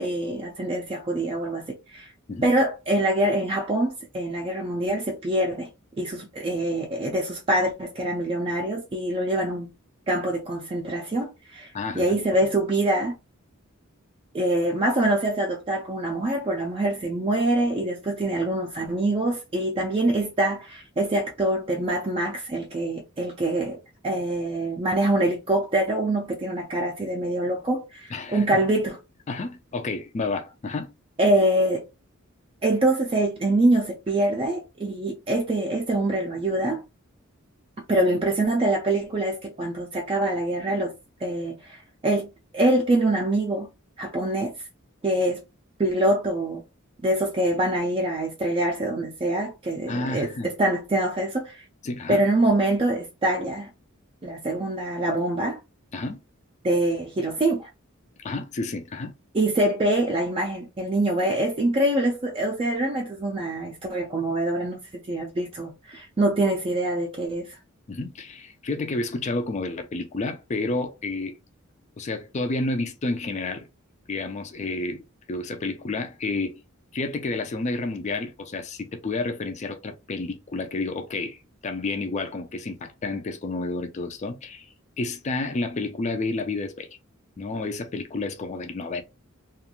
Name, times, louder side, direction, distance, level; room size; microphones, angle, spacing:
voice 1, 0.0-2.1 2.4-5.7 6.0-9.7 10.1-11.7 12.0-13.2 14.3-23.8 24.0-29.0 31.2-31.8 32.6-36.8 37.9-40.9 41.2-43.7 44.0-44.5 45.0-45.4 45.8-46.6 47.0-51.6 52.1-53.7 54.2-55.6 56.6-57.7 59.3-67.6, right 1 dB, 25° right, 0.4 m, -25 dB
voice 2, 11.7-12.2 28.1-28.6 29.3-30.9 49.9-50.5 51.8-52.2 55.9-56.2 58.2-59.1 67.9-71.4 72.0-73.7 74.1-76.6 76.9-84.7 85.0-86.9 87.4-89.0, left 3 dB, 35° left, 0.4 m, -30 dB
2.5 x 2.3 x 2.8 m
head